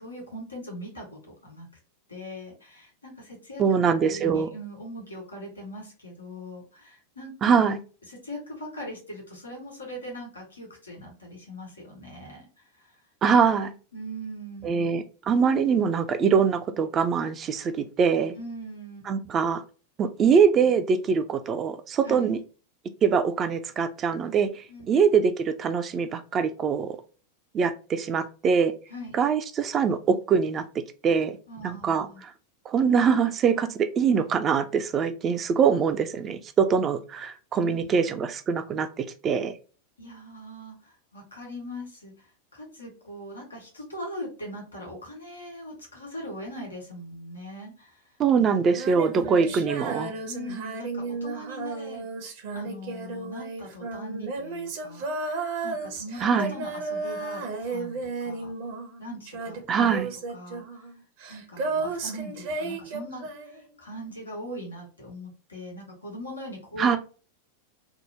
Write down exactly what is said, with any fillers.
そういうコンテンツを見たことがなくって、なんか節約ばそうなんでかりに、すよ。うん、重きを置かれてますけど、なんかはい。節約ばかりしてると、それもそれでなんか窮屈になったりしますよね。はうーい。ん。ええ、あまりにもなんかいろんなことを我慢しすぎうーて、ん。なんか、もう家でできることを、外はい。に行けばお金使っちゃうので、うん。家でできる楽しみばっかりこう、やってしまって、はい。外出さえも億劫になってきて、あなんか、あ。こんな生活でいいのかなって最近すごい思うんですよね。人とのコミュニケーションが少なくなってきて。いや、わかります。かつ、こう、なんか人と会うってなったらお金を使わざるを得ないですもんね。そうなんですよ、ど Running こ my 行くにも。う shadows and ん、なん hiding か大 in 人 the になれ hollows, あ trying to get の、なっ away た途端 from にという memories of か、なんか us. 隣のはい。人 We're の not 遊びがご飯と alive か、anymore. ランチ Try が to ご飯はい。close と that か、door. なんかもうアフタ Ghosts ヌーン can ティーとか、なんか take そ your んな place. 感じが多いなって思って、なんか子供のようにこうは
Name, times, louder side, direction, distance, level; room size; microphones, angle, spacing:
voice 1, 0.0-1.7 2.1-7.3 8.1-12.5 12.8-12.9 13.9-14.9 18.3-19.3 22.0-22.3 24.7-25.1 28.9-29.2 31.5-32.2 37.7-38.2 40.0-48.1 49.1-49.7 50.2-52.1 52.5-58.5 59.0-60.9 61.3-67.0, equal, 80° left, 1.7 m, -41 dB
voice 2, 3.6-4.5 7.4-7.8 13.2-13.7 14.6-18.3 19.1-19.6 20.0-22.4 23.0-27.0 27.5-28.7 29.1-30.7 31.0-31.4 31.6-32.3 32.7-39.5 48.2-50.1 56.2-56.5 59.7-60.1 66.8-67.0, right 6 dB, 25° right, 0.4 m, -23 dB
Female singing, 48.7-59.0 59.3-63.7, right 3 dB, 50° right, 0.7 m, -33 dB
3.5 x 2.1 x 2.8 m
figure-of-eight pair, 90°, 0 cm